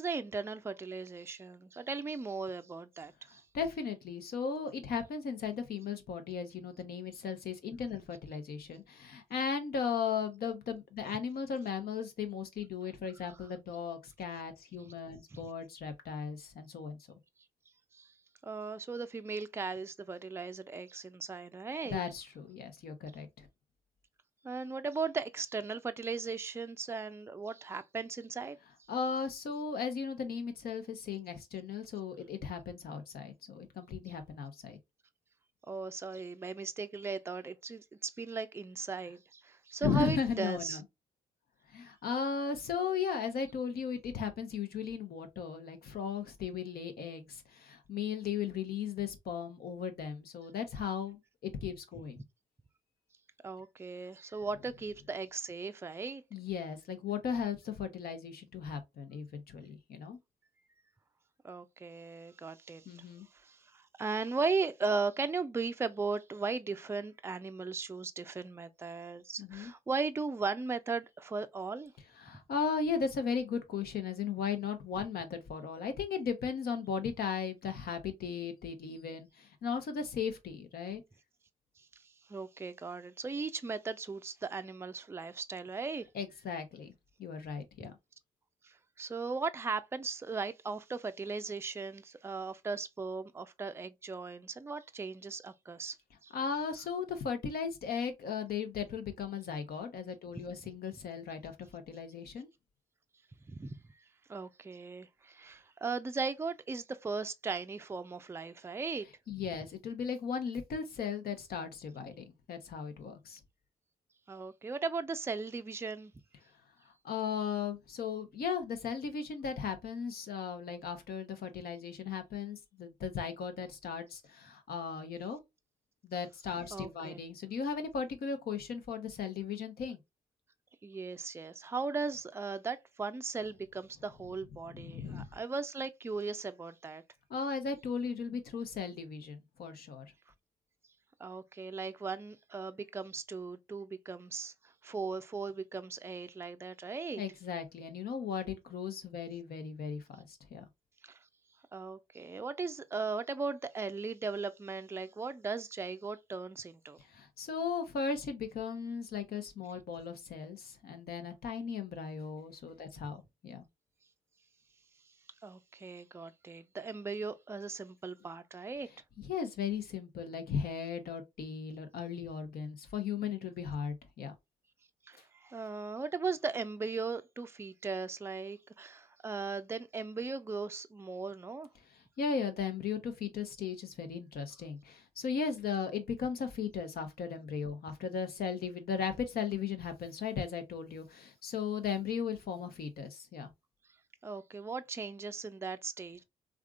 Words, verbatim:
The internal fertilization. So tell me more about that. Definitely. So it happens inside the female's body, as you know, the name itself says internal fertilization, and uh, the the the animals or mammals they mostly do it. For example, the dogs, cats, humans, birds, reptiles, and so and so. Uh, so the female carries the fertilized eggs inside, right? That's true. Yes, you're correct. And what about the external fertilizations and what happens inside? Uh, so as you know, the name itself is saying external, so it, it happens outside. So it completely happen outside. Oh, sorry, by mistakenly I thought it's it's been like inside. So how it No, does? no. Uh, so yeah, as I told you, it, it happens usually in water. Like frogs, they will lay eggs. Male, they will release the sperm over them. So that's how it keeps going. Okay, so water keeps the egg safe, right? Yes, like water helps the fertilization to happen eventually, you know? Okay, got it. Mm-hmm. And why? Uh, can you brief about why different animals choose different methods? Mm-hmm. Why do one method for all? Uh, yeah, that's a very good question. As in, why not one method for all? I think it depends on body type, the habitat they live in, and also the safety, right? Okay, got it. So each method suits the animal's lifestyle, right? Exactly. You are right. Yeah. So what happens right after fertilizations, uh, after sperm, after egg joins, and what changes occurs? Uh, so the fertilized egg, uh, they that will become a zygote, as I told you, a single cell right after fertilization. Okay. Uh, the zygote is the first tiny form of life, right? Yes, it will be like one little cell that starts dividing. That's how it works. Okay. What about the cell division? Uh, so yeah, the cell division that happens, uh, like after the fertilization happens, the, the zygote that starts, uh, you know, that starts Okay. dividing. So do you have any particular question for the cell division thing? Yes, yes. How does uh, that one cell becomes the whole body? I I was like curious about that. Uh, as I told you, it will be through cell division for sure. Okay, like one uh, becomes two, two becomes four, four becomes eight, like that, right? Exactly. And you know what? It grows very, very, very fast. Yeah. Okay. What is uh, what about the early development? Like what does zygote turns into? So first it becomes like a small ball of cells and then a tiny embryo. So that's how. Yeah. Okay, got it. The embryo is a simple part, right? Yes, very simple, like head or tail or early organs. For human it will be heart. Yeah. Uh, what about the embryo to fetus? Like, uh, then embryo grows more, no? Yeah, yeah. The embryo to fetus stage is very interesting. So yes, the it becomes a fetus after embryo, after the cell divi- the rapid cell division happens, right? As I told you. So the embryo will form a fetus. Yeah. Okay, what changes in that stage?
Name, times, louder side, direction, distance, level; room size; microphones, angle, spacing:
voice 1, 0.0-3.4 13.2-13.3 15.3-15.4 17.9-18.1 18.4-22.0 24.4-28.6 35.7-40.8 53.4-56.2 61.4-63.1 63.3-71.9 81.8-86.1 88.6-96.0 96.2-96.3 103.5-103.7 104.3-109.1 114.3-116.1 126.7-127.2 130.8-137.0 141.2-147.2 151.0-151.2 151.7-157.0 165.4-168.9 175.1-181.7 194.2-196.2, right 4 dB, 15° right, 0.4 m, -38 dB
voice 2, 3.5-17.0 21.9-23.5 28.9-34.8 39.8-40.8 41.7-52.2 56.3-60.2 62.9-63.3 69.4-69.7 72.2-81.0 86.1-86.9 87.2-87.9 96.3-102.5 109.3-113.4 117.0-125.4 126.0-130.0 134.7-135.3 137.3-140.1 147.2-150.6 157.1-163.6 169.2-174.3 181.9-193.5, left 6 dB, 65° left, 0.8 m, -37 dB
3.4 x 2.4 x 2.4 m
hypercardioid pair, 45°, 17 cm